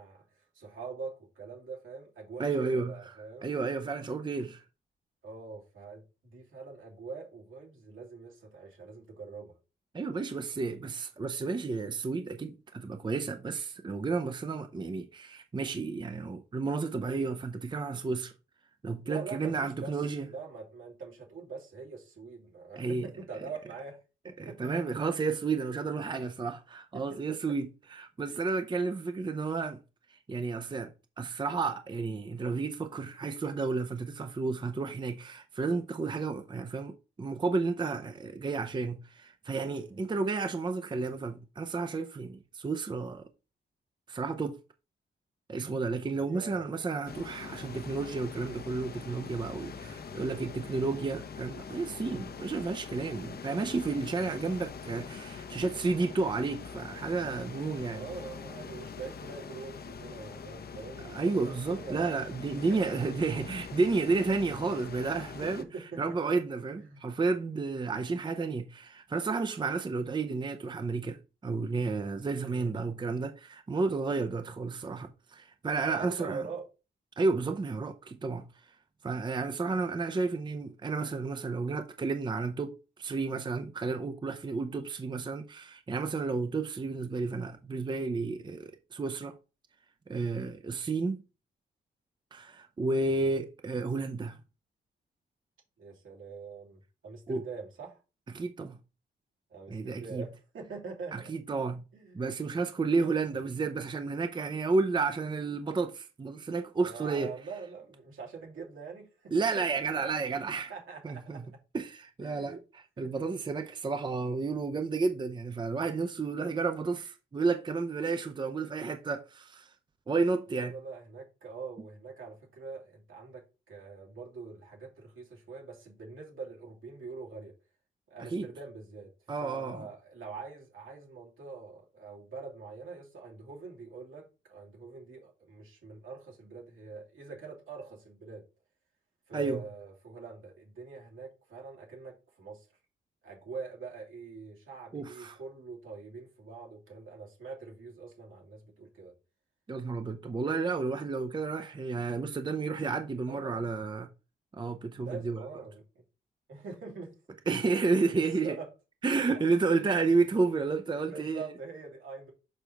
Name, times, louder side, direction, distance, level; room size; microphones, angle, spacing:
voice 1, 0.0-3.5 5.2-9.5 19.0-24.0 24.2-24.7 26.0-26.1 26.9-27.4 28.2-28.5 39.7-40.0 46.1-46.7 49.7-50.0 50.6-50.9 53.4-53.6 57.8-62.1 62.6-63.1 64.6-64.9 65.4-66.2 66.8-67.0 72.4-72.7 75.8-76.6 93.0-93.4 95.8-98.0 99.5-101.3 101.9-102.2 103.0-103.4 106.8-109.3 110.7-111.5 112.2-112.6 113.0-113.3 120.5-127.5 128.1-129.1 129.4-138.4 139.3-142.7 143.2-149.1 153.2-153.9 155.0-156.0 156.5-157.1 157.9-158.7 159.7-160.1 161.0-162.3, right 4 dB, 80° right, 3.2 m, -44 dB
voice 2, 2.4-3.1 3.4-4.6 9.9-18.3 18.8-20.3 22.8-23.1 24.4-29.8 30.1-43.3 44.1-44.6 45.5-58.0 61.1-65.6 66.0-76.4 77.2-78.4 79.0-89.3 90.1-91.2 92.3-94.4 97.3-97.5 98.3-98.8 99.7-100.3 101.1-101.8 102.1-107.3 109.3-110.7 111.0-111.4 111.7-119.7 120.1-120.7 128.3-128.5 129.3-129.9 139.3-139.6 144.9-145.4 149.7-154.1 154.5-155.4 157.5-158.6 159.0-161.4, right 4 dB, 25° right, 0.6 m, -31 dB
sound 1, 47.1-65.6, left 6 dB, 50° left, 0.8 m, -43 dB
6.4 x 5.9 x 3.4 m
wide cardioid pair, 120°, 20 cm